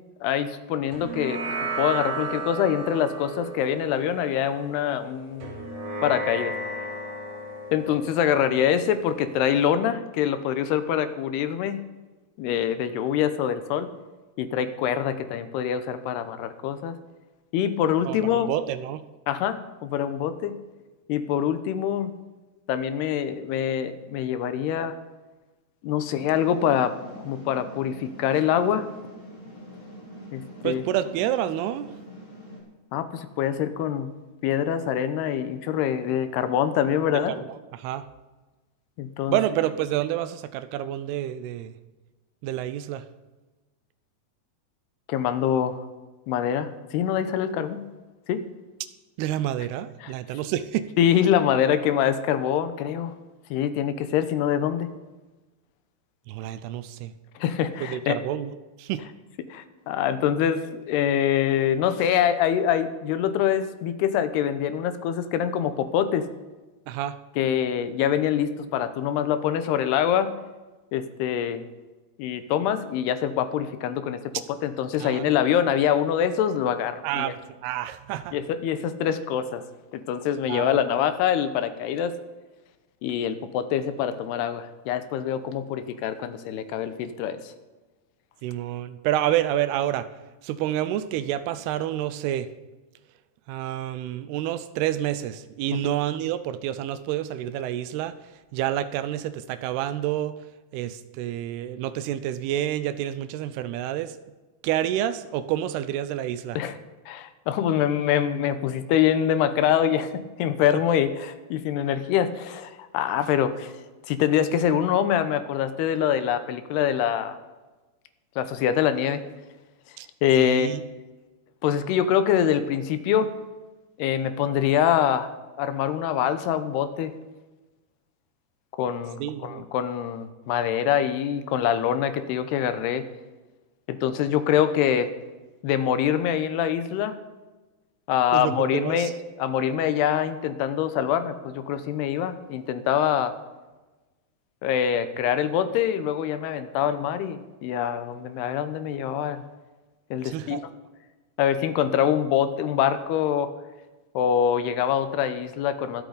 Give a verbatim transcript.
ahí suponiendo que puedo agarrar cualquier cosa, y entre las cosas que había en el avión había una, un paracaídas. Entonces agarraría ese porque trae lona, que lo podría usar para cubrirme de, de lluvias o del sol. Y trae cuerda, que también podría usar para amarrar cosas. Y por último... Como para un bote, ¿no? Ajá, o para un bote. Y por último, también me, me, me llevaría, no sé, algo para, como para purificar el agua. Este... Pues puras piedras, ¿no? Ah, pues se puede hacer con piedras, arena y un chorro de, de carbón también, ¿verdad? De carbón. Ajá. Entonces... Bueno, pero pues ¿de dónde vas a sacar carbón de, de, de la isla? Quemando madera. Sí, ¿no? De ahí sale el carbón. ¿Sí? ¿De la madera? La neta no sé. Sí, la madera quemada es carbón, creo. Sí, tiene que ser, si no, ¿de dónde? No, la neta no sé. Pues del carbón. Sí. Ah, entonces, eh, no sé, hay, hay, hay, yo la otra vez vi que, que vendían unas cosas que eran como popotes. Ajá. Que ya venían listos para tú nomás la pones sobre el agua, este... y tomas y ya se va purificando con ese popote. Entonces ahí en el avión había uno de esos, lo agarro. Ah, y, ah. y, esa, y esas tres cosas. Entonces me ah. lleva la navaja, el paracaídas y el popote ese para tomar agua. Ya después veo cómo purificar cuando se le acabe el filtro a eso. Simón. Pero a ver, a ver, ahora, supongamos que ya pasaron, no sé, um, unos tres meses y uh-huh. no han ido por ti, o sea, no has podido salir de la isla, ya la carne se te está acabando... Este, no te sientes bien, ya tienes muchas enfermedades. ¿Qué harías o cómo saldrías de la isla? No, pues me, me, me pusiste bien demacrado y enfermo y, y sin energías. Ah, pero sí tendrías que ser uno. Me, me acordaste de lo de la película de la, la Sociedad de la Nieve. Eh, pues es que yo creo que desde el principio eh, me pondría a armar una balsa, un bote. Con, sí. con, con madera y con la lona que te digo que agarré. Entonces yo creo que de morirme ahí en la isla a pues morirme a morirme allá intentando salvarme, pues yo creo que sí me iba. Intentaba eh, crear el bote y luego ya me aventaba al mar y, y a, donde me, a ver a dónde me llevaba el destino. A ver si encontraba un bote, un barco o llegaba a otra isla con más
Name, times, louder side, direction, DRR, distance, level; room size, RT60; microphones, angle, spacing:
voice 1, 0.2-1.4 1.8-5.5 6.0-6.5 7.7-11.8 12.4-13.9 14.4-17.0 17.5-18.5 19.3-20.6 21.1-22.1 22.7-25.0 25.8-26.9 27.2-28.9 30.3-30.8 32.9-34.1 34.4-37.3 39.0-39.4 45.1-45.8 46.3-47.9 48.3-48.4 50.0-50.1 51.0-53.1 53.5-54.9 57.4-58.2 59.5-66.3 67.4-70.3 70.9-71.6 72.2-74.3 74.6-77.3 78.3-79.6 79.9-82.1 83.0-87.4 95.8-95.9 106.6-106.8 107.1-113.7 114.1-117.4 118.4-119.2 120.2-120.7 121.6-123.3 124.0-125.3 125.6-127.1 128.8-133.0 133.9-135.1 135.6-137.2 138.1-143.3 144.6-149.4 150.1-150.6 151.4-153.5 154.1-156.0, left 9 dB, 85° left, 10 dB, 2.8 m, -24 dB
sound 1, 0.9-9.6, right 2 dB, 45° right, 2.8 m, -34 dB
voice 2, 18.1-19.0 30.6-31.9 37.4-38.1 39.3-41.7 42.4-43.0 49.2-50.9 56.3-57.1 57.8-59.0 66.9-67.2 75.0-75.4 77.0-78.4 80.5-80.8 88.4-90.1 90.4-92.5 93.5-98.1 98.5-100.3 100.7-104.2 104.6-106.6 120.0-120.1 120.4-120.8 129.2-129.6 138.3-139.1 150.2-150.6, right 12 dB, 80° right, 13 dB, 2.6 m, -28 dB
sound 2, 26.1-32.6, equal, 20° left, 3.1 m, -44 dB
23.5 x 8.3 x 4.0 m, 1.2 s
omnidirectional pair, 4.7 m